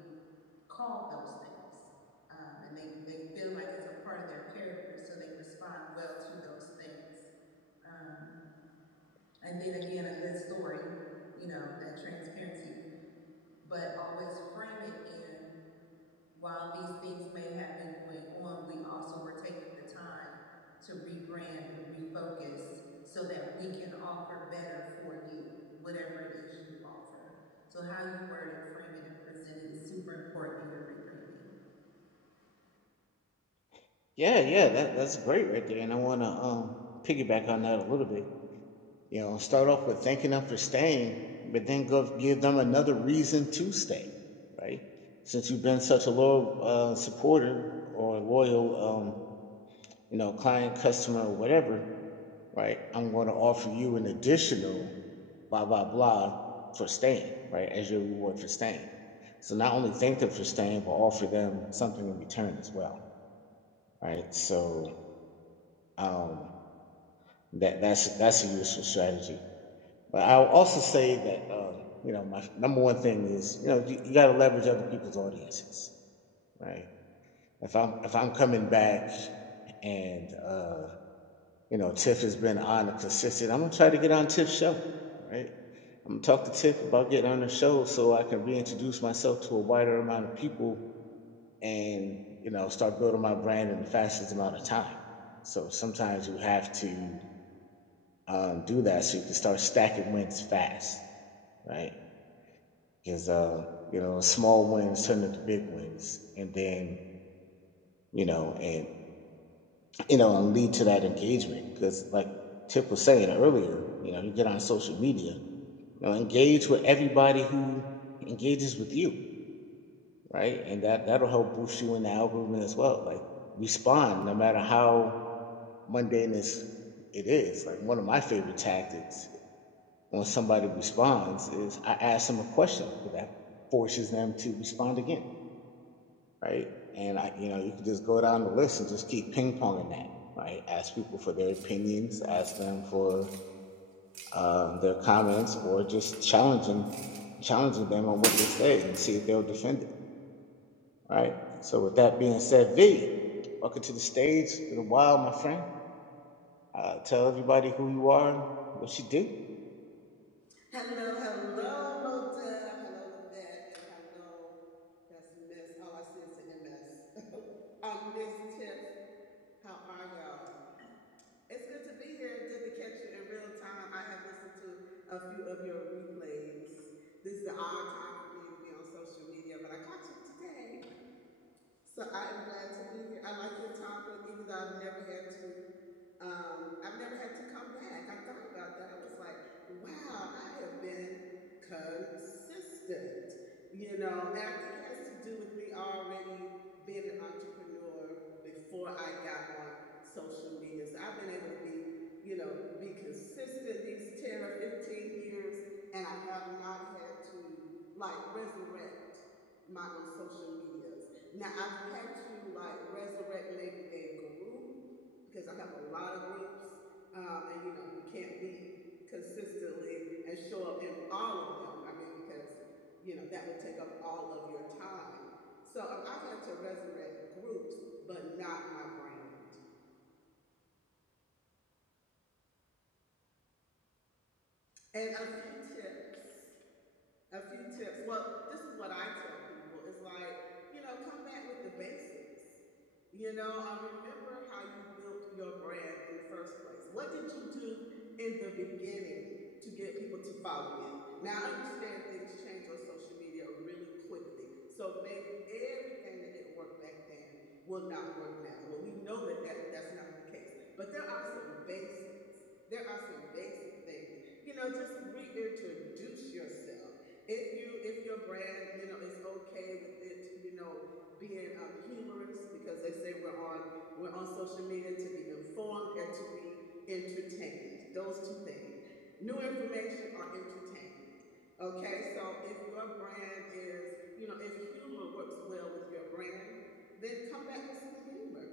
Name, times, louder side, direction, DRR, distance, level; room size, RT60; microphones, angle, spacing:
voice 1, 0.7-1.6 2.3-7.1 7.8-8.4 9.4-10.9 11.3-12.8 13.6-15.5 16.3-20.4 20.8-25.5 25.8-27.3 27.7-32.7 170.8-170.9, left 1 dB, 75° left, -3 dB, 2.7 m, -43 dB
voice 2, 34.2-36.7 37.0-38.2 39.1-41.1 41.4-44.0 44.6-44.8 45.3-47.6 47.9-49.1 50.1-51.8 52.6-54.9 55.5-56.3 56.8-58.8 59.4-63.0 64.0-64.9 66.0-66.5 67.5-69.4 70.1-75.9 76.6-76.9 77.6-79.3 79.8-80.9 81.7-84.8 85.2-85.5 86.1-90.8 91.6-94.9 95.5-97.2 98.3-101.0 101.7-101.9 103.1-103.7 103.9-107.0 108.1-108.9 110.1-112.3 112.7-115.4 116.0-117.8 118.3-119.1 120.3-123.2 123.6-125.1 125.9-126.6 127.1-129.3 130.1-133.3 133.7-135.2 136.4-136.7 136.9-140.1 140.4-143.3 144.3-146.8 147.4-149.8 151.1-151.3 151.6-153.0 153.6-155.7 156.7-158.5 158.7-159.3, left 4 dB, 30° left, 11 dB, 0.3 m, -28 dB
sound 1, 141.5-141.9 142.3-142.7 143.1-143.5 144.1-144.8 145.1-146.3 146.9-147.3 147.8-147.9 148.2-149.1, right 6 dB, 60° right, 0.8 m, -35 dB
voice 3, 160.5-164.6 165.1-166.8 167.2-167.4 167.8-168.8 169.6-170.6 171.5-176.7 177.0-180.9 181.9-185.6 186.2-191.2 191.6-193.1 193.5-196.5 196.8-199.8 200.1-201.9 202.2-205.6 205.9-207.6 207.9-209.2 209.7-214.7 215.3-216.5 217.1-218.7 219.1-222.5 223.0-225.3 225.7-227.6 228.0-229.5 234.9-235.9 237.3-240.4 240.7-242.3 243.1-249.4 249.6-254.5 254.7-257.4 257.6-260.5 260.8-262.2 262.7-270.8 271.1-276.6 276.9-281.1 281.6-283.9 284.2-286.6 287.0-288.5, equal, 10° left, -5 dB, 1.9 m, -44 dB
11.5 x 5.9 x 7.9 m, 2.8 s
head